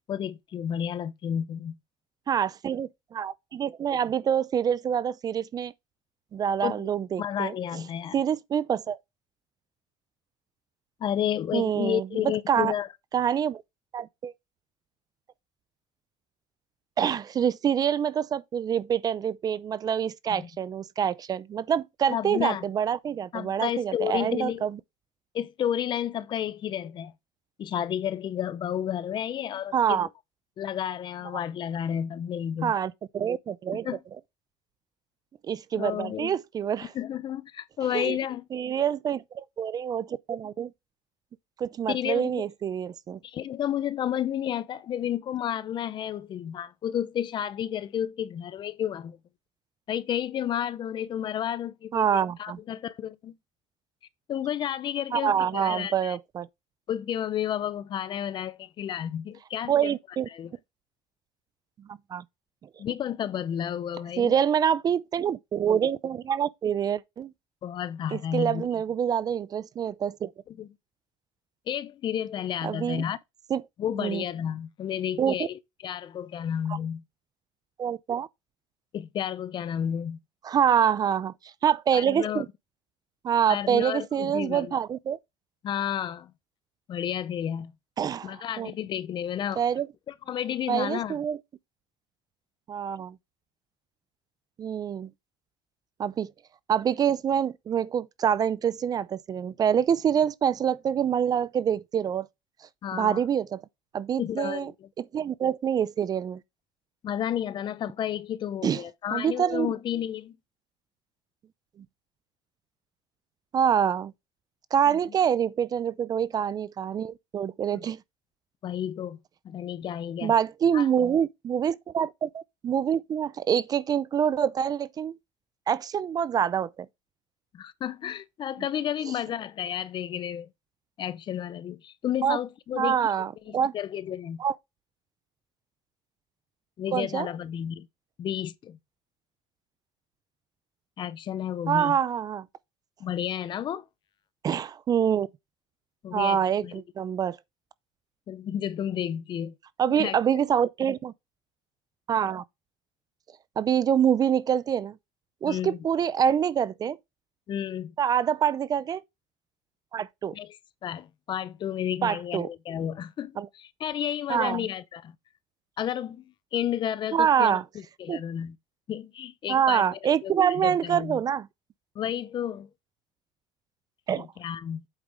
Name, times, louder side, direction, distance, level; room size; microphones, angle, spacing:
voice 1, 0.1-1.8 6.6-6.8 7.2-8.2 11.0-12.9 20.3-20.5 22.1-22.6 23.3-24.7 25.3-27.1 27.6-30.1 30.6-32.7 33.7-34.0 35.7-36.4 36.9-38.4 41.9-42.5 43.2-49.2 49.9-53.4 54.3-56.2 56.9-59.9 60.3-60.5 62.8-64.3 67.6-68.7 70.5-70.7 71.7-73.2 73.8-77.0 78.9-80.2 81.9-82.4 83.5-84.8 85.6-86.3 86.9-87.7 88.2-89.6 90.1-91.2 102.8-103.2 104.2-104.9 107.0-110.4 117.7-117.8 118.6-119.2 119.4-120.3 120.7-120.9 127.5-130.5 131.0-133.0 133.5-134.4 136.8-137.9 138.2-138.8 141.0-142.0 143.0-143.8 146.0-146.7 148.3-149.5 149.9-150.2 155.4-155.8 157.5-157.9 160.3-160.6 160.8-165.1 165.8-166.2 166.5-167.6 168.0-168.6 168.9-171.2 172.0-172.7 174.2-174.8, left 10 dB, 40° left, 0.6 m, -31 dB
voice 2, 2.3-5.7 6.3-7.5 8.1-9.0 11.5-12.7 13.1-13.6 13.9-14.3 17.0-24.8 29.7-30.1 32.6-33.9 35.4-36.9 37.9-38.2 38.5-40.7 41.6-43.2 51.9-52.6 55.1-56.5 59.7-60.3 62.1-62.2 64.2-67.3 68.1-70.3 72.6-73.0 73.5-73.6 74.0-74.2 75.2-75.3 76.7-76.8 77.8-78.3 80.4-81.3 81.6-82.5 83.2-85.2 88.0-88.7 89.6-89.9 90.7-91.4 92.7-93.2 94.6-95.1 96.0-96.3 96.7-102.3 102.9-103.6 103.9-104.7 105.0-106.4 108.6-108.8 109.1-109.7 113.5-114.1 114.7-118.0 120.2-125.2 125.7-126.9 132.2-132.4 132.8-133.8 134.4-134.5 136.9-137.3 141.7-142.5 144.4-145.3 146.1-147.4 149.8-151.1 152.1-152.4 153.6-155.0 155.4-157.0 158.0-159.0 159.9-160.3 162.0-162.5 163.4-163.5 164.3-164.7 167.1-167.6 168.1-168.2 169.5-171.5 174.1-174.3, right 8 dB, 35° right, 0.4 m, -26 dB
8.1 x 5.1 x 3.4 m
cardioid pair, 115°, 12 cm